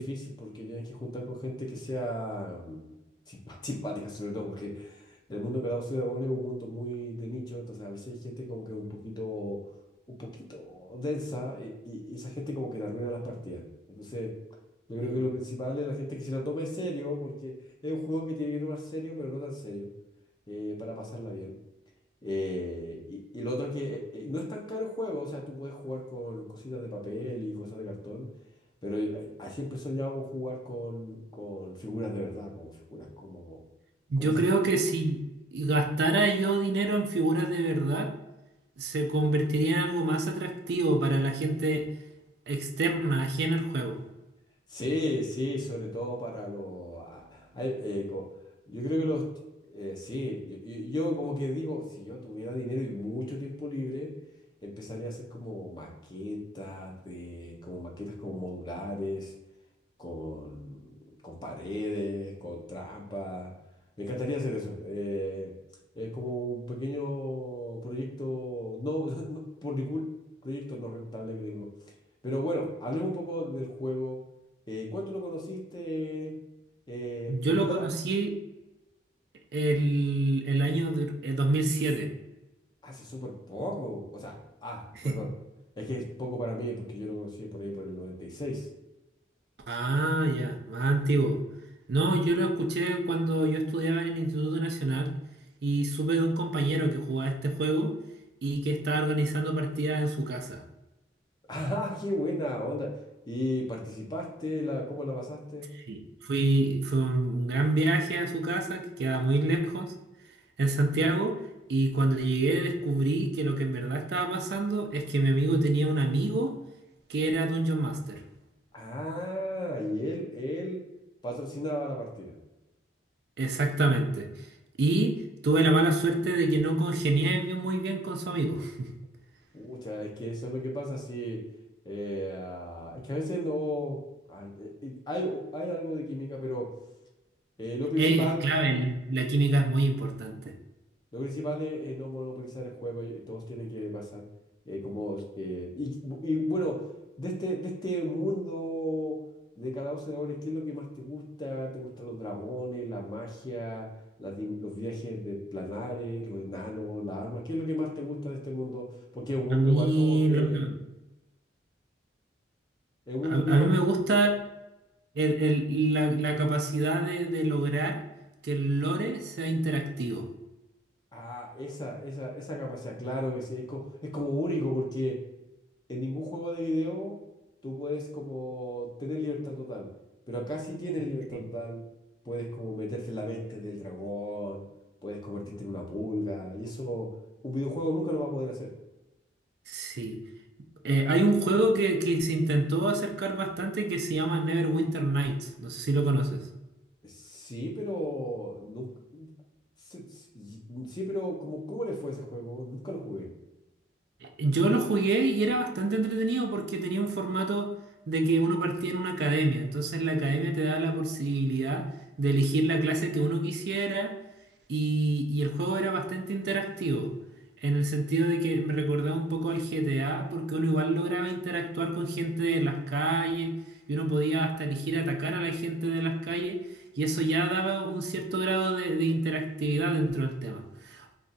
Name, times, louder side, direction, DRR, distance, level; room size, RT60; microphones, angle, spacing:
voice 1, 0.0-2.9 3.3-9.6 10.2-13.6 13.9-14.3 14.9-17.5 17.8-19.9 20.5-21.5 22.2-28.3 28.8-33.6 34.2-34.4 44.7-48.3 48.7-49.2 49.7-54.1 54.6-59.3 60.0-60.9 61.2-63.5 64.0-65.5 66.0-70.0 70.4-71.7 72.2-74.2 74.7-76.3 76.9-77.3 77.7-77.8 82.8-85.3 85.8-88.7 101.5-102.9 103.3-105.7 118.7-120.8 121.2-122.3 129.5-131.4 131.8-134.0 134.3-136.7 137.6-138.4 141.1-144.2 144.7-146.8 147.2-149.2 149.6-153.9 154.2-158.9 159.1-160.7 163.1-163.7 171.1-175.2 175.9-177.2 177.6-179.9 180.3-181.8 182.2-184.6 185.0-187.1 187.4-188.7 197.0-198.9 199.1-199.3 199.8-203.3, left 1 dB, 25° left, 0 dB, 0.5 m, -34 dB
voice 2, 34.1-35.2 35.5-38.1 38.8-41.8 42.5-44.0 77.3-78.3 79.5-82.1 85.0-85.1 89.7-91.4 91.9-95.1 95.6-97.9 98.4-100.6 105.9-106.0 106.2-109.9 110.6-111.3 111.7-116.5 117.1-118.2 123.4-124.3 124.8-125.1 125.4-128.9 138.0-140.5 159.5-160.7 163.2-164.3 165.2-168.0 168.4-170.2 181.3-181.4 189.7-190.1 190.8-196.4 204.4-207.7 208.1-211.8 212.2-214.1 214.7-217.1 217.6-223.5 223.9-226.6 227.0-231.1, right 2 dB, 60° right, 5 dB, 0.4 m, -27 dB
2.6 x 2.3 x 3.9 m, 0.99 s
head